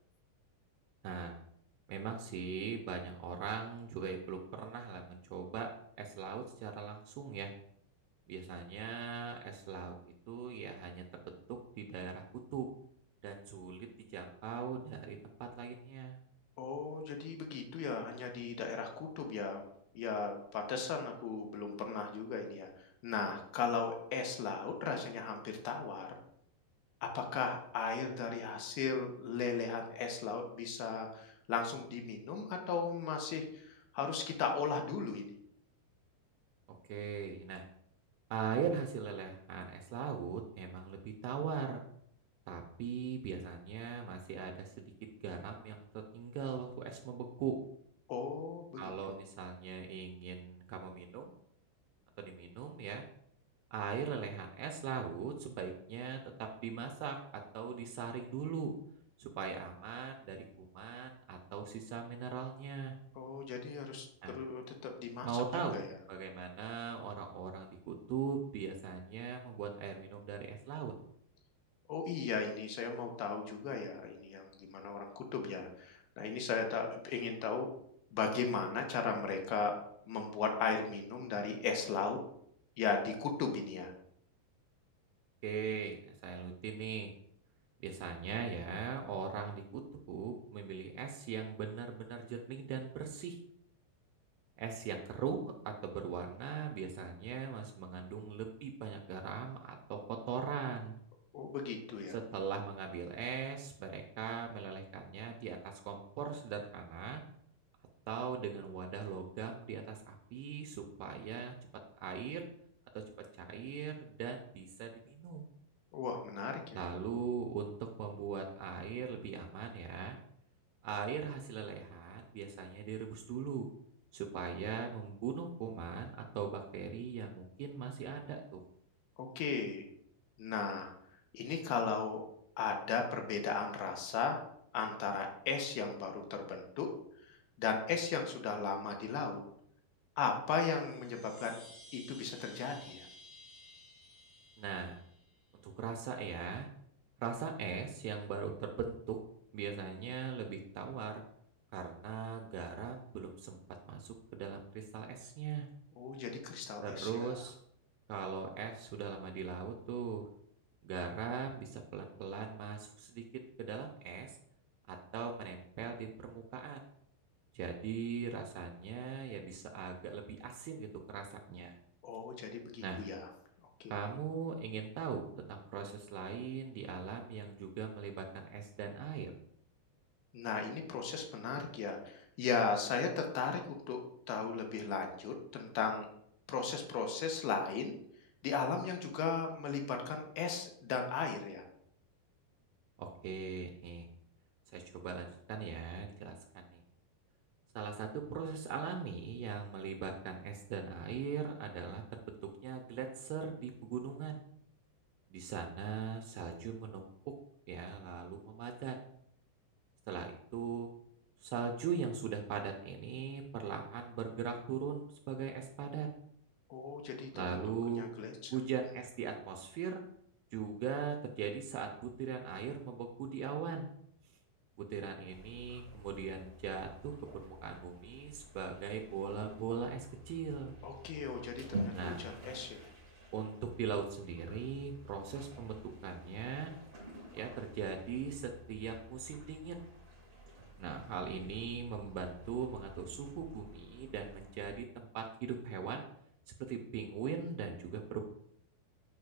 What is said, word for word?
Nah, memang sih banyak orang juga yang belum pernah lah mencoba es laut secara langsung ya. Biasanya es laut itu ya hanya terbentuk di daerah kutub dan sulit dijangkau dari tempat lainnya. Oh, jadi begitu ya, hanya di daerah kutub ya. Ya, pantesan aku belum pernah juga ini ya. Nah, kalau es laut rasanya hampir tawar, apakah air dari hasil lelehan es laut bisa langsung diminum atau masih harus kita olah dulu ini? Oke, nah air hasil lelehan es laut memang lebih tawar, tapi biasanya masih ada sedikit garam yang tertinggal waktu es membeku. Oh, Kalau begitu. misalnya ingin kamu minum atau diminum ya, air lelehan es laut sebaiknya tetap dimasak atau disaring dulu supaya aman dari kuman atau sisa mineralnya. Oh, jadi harus Nah, ter- tetap mau dimasak tahu juga ya? bagaimana orang-orang di kutub biasanya membuat air minum dari es laut? Oh iya, ini saya mau tahu juga ya, ini yang gimana orang kutub ya. Nah ini saya tak ingin tahu bagaimana cara mereka membuat air minum dari es laut ya di kutub ini ya. Oke, saya lanjutin nih. Biasanya ya, orang di kutub memilih es yang benar-benar jernih dan bersih. Es yang keruh atau berwarna biasanya masih mengandung lebih banyak garam atau kotoran. Oh begitu ya. Setelah mengambil es, mereka melelehkannya di atas kompor sederhana atau dengan wadah logam di atas api supaya cepat air atau cepat cair dan bisa diminum. Wah menarik ya. Lalu untuk membuat air lebih aman ya, air hasil lelehan biasanya direbus dulu supaya membunuh kuman atau bakteri yang mungkin masih ada tuh. Oke. Nah ini kalau ada perbedaan rasa antara es yang baru terbentuk dan es yang sudah lama di laut, apa yang menyebabkan itu bisa terjadi ya? Nah, untuk rasa ya, rasa es yang baru terbentuk biasanya lebih tawar karena garam belum sempat masuk ke dalam kristal esnya. Oh jadi kristal es ya. Terus, kalau es sudah lama di laut tuh, garam bisa pelan-pelan masuk sedikit ke dalam es atau menempel di permukaan. Jadi rasanya ya bisa agak lebih asin gitu kerasanya. Oh jadi begitu Nah, ya. Oke. kamu ingin tahu tentang proses lain di alam yang juga melibatkan es dan air? Nah, ini proses menarik ya. Ya, saya tertarik untuk tahu lebih lanjut tentang proses-proses lain di alam yang juga melibatkan es dan air ya. Oke, nih, saya coba lanjutkan ya, dijelaskan nih. Salah satu proses alami yang melibatkan es dan air adalah terbentuknya gletser di pegunungan. Di sana salju menumpuk ya, lalu memadat. Setelah itu, salju yang sudah padat ini perlahan bergerak turun sebagai es padat. Oh, jadi terbentuknya Lalu, gletser. hujan es di atmosfer juga terjadi saat butiran air membeku di awan. Butiran ini kemudian jatuh ke permukaan bumi sebagai bola-bola es kecil. Oke, oh jadi ternyata Nah, hujan es ya. untuk di laut sendiri, proses pembentukannya ya terjadi setiap musim dingin. Nah, hal ini membantu mengatur suhu bumi dan menjadi tempat hidup hewan seperti penguin dan juga perut.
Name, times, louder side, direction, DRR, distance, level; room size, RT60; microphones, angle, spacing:
voice 1, 1.0-1.4 1.9-5.7 6.0-7.5 8.3-9.9 10.3-12.3 12.5-12.7 13.2-16.2 36.7-37.6 38.3-41.8 42.5-44.9 45.2-47.6 48.8-51.3 52.2-53.0 53.7-58.7 59.2-63.0 64.2-64.4 65.2-65.8 66.1-70.9 85.4-87.1 87.8-89.8 90.1-93.4 94.6-101.0 102.1-107.2 108.1-111.5 112.0-112.5 113.0-115.5 116.7-120.2 120.8-123.7 124.1-128.6 144.6-145.0 145.6-146.7 147.2-149.2 149.5-151.2 151.7-153.6 153.9-155.7 156.8-157.6 158.1-160.3 160.8-163.2 163.6-164.4 164.9-166.8 167.5-171.8 172.8-173.0 173.9-179.3 193.0-194.1 194.7-196.8 197.8-204.4 205.3-207.3 207.7-209.0 210.1-210.9 211.4-216.1 217.3-218.1 218.5-220.0 220.5-223.9 224.8-230.8 231.9-232.2 233.3-236.7 237.3-239.8 240.8-246.0 246.6-248.2, right 7 dB, 85° right, 3 dB, 2.3 m, -40 dB
voice 2, 16.6-19.6 20.0-22.7 23.0-26.1 27.0-35.3 48.1-48.9 63.2-64.1 64.3-65.9 71.9-77.7 78.1-79.8 80.1-82.2 82.8-83.9 101.3-102.2 115.9-116.8 129.2-129.9 130.4-130.9 131.3-132.2 132.6-134.4 134.7-136.9 137.3-139.4 140.2-141.6 141.9-143.1 156.0-157.3 172.0-173.3 173.8-173.9 180.3-184.0 184.3-186.1 186.5-187.9 188.4-191.7 216.7-217.4 218.0-218.5 230.8-232.9, left 5 dB, 75° left, 4 dB, 2.3 m, -36 dB
Chime, 140.8-145.4, left 1 dB, 15° left, 1.6 m, -56 dB
sound 1, 225.3-244.8, right 1 dB, 70° right, 1.1 m, -49 dB
8.1 x 6.5 x 2.3 m, 0.68 s
omnidirectional pair, 5.4 m